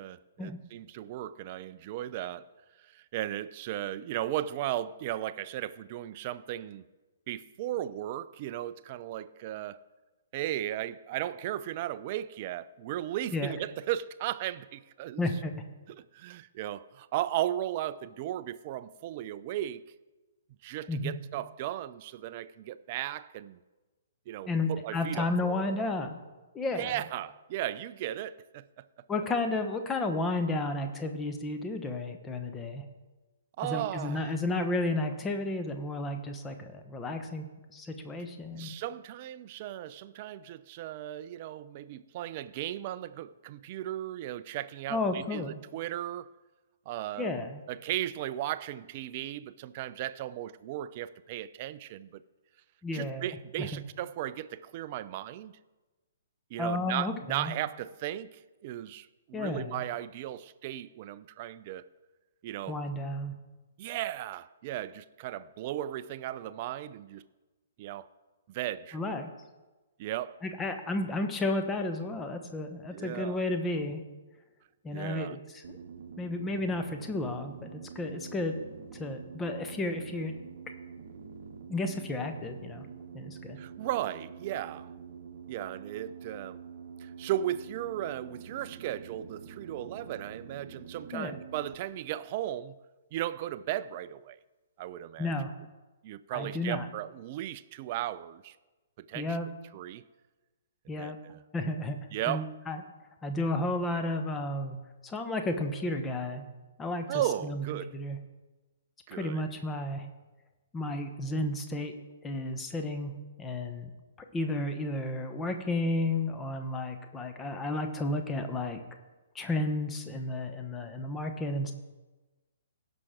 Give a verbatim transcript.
uh, that Mm. seems to work, and I enjoy that. And it's, uh, you know, once in a while, you know, like I said, if we're doing something before work, you know, it's kind of like, uh, hey, I, I don't care if you're not awake yet. We're Yeah. leaving at this time because, you know, I'll, I'll roll out the door before I'm fully awake just to get Mhm. stuff done so then I can get back and, you know, And put my have feet time up to for wind work. down. Yeah. Yeah. Yeah. You get it. What kind of what kind of wind down activities do you do during during the day? Is it is it not is it not really an activity? Is it more like just like a relaxing situation? Sometimes, uh, sometimes it's uh, you know, maybe playing a game on the co- computer. You know, checking out Oh, maybe the cool. Twitter. Uh, Yeah. Occasionally watching T V, but sometimes that's almost work. You have to pay attention. But just ba- Yeah. basic stuff where I get to clear my mind. You know, not Oh, not okay. have to think is really Yeah. my ideal state when I'm trying to, you know, Wind down. yeah, yeah, just kind of blow everything out of the mind and just, you know, veg. Relax. Yep. Like, I I'm I'm chill with that as well. That's a that's a good Yeah. way to be, you know, Yeah. it's maybe maybe not for too long, but it's good it's good to but if you're if you're I guess if you're active, you know, then it's good. Right. Yeah. Yeah. And it, um, so with your, uh, with your schedule, the three to eleven, I imagine sometimes Yeah. by the time you get home, you don't go to bed right away. I would imagine No, you'd I probably do stay up not. for at least two hours, potentially Yep, three. And then, yep. uh, yep. And I I do a whole lot of, um so I'm like a computer guy. I like to sit on Oh, the good. computer. It's pretty Good. much my my zen state is sitting and pr either either working on, like like, I I like to look at, like, trends in the in the in the market and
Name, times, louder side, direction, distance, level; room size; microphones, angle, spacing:
voice 1, 0.0-2.5 2.8-6.8 7.3-9.8 10.3-15.2 16.0-19.8 20.6-23.6 24.3-25.8 26.7-28.7 33.6-34.4 38.5-46.3 46.9-47.4 47.7-52.2 52.9-55.5 56.5-61.9 62.4-62.8 63.8-67.3 67.8-68.1 68.5-69.0 70.0-70.4 72.9-73.4 74.9-75.4 83.6-84.9 85.5-86.6 87.0-92.8 93.1-94.4 94.8-95.3 96.0-98.5 99.0-99.4 99.7-100.0 100.9-101.4 102.1-102.5 107.1-108.0 109.1-109.4, right 13 dB, 40° right, 0.4 m, -36 dB
voice 2, 15.2-15.6 20.9-21.2 24.5-26.2 26.5-27.0 29.1-32.8 33.6-37.4 37.7-38.7 44.9-45.6 47.2-47.6 52.8-53.3 53.6-53.7 56.6-57.5 59.3-59.8 62.7-63.3 68.9-69.3 70.4-74.0 74.8-75.8 76.2-78.6 78.9-80.3 81.7-82.9 83.1-83.6 91.1-91.4 95.2-95.5 96.3-96.9 99.1-99.5 100.9-101.2 101.5-102.0 102.3-102.8 103.2-104.8 105.0-106.4 106.8-107.6 107.9-108.2 109.1-110.1 110.7-111.9 112.2-113.1 113.4-113.9 114.2-118.8 119.3-121.7, left 2 dB, 15° left, 1.1 m, -32 dB
sound 1, 75.6-91.8, right 6 dB, 55° right, 0.9 m, -46 dB
17.5 x 5.9 x 3.8 m
figure-of-eight pair, 120°, 0 cm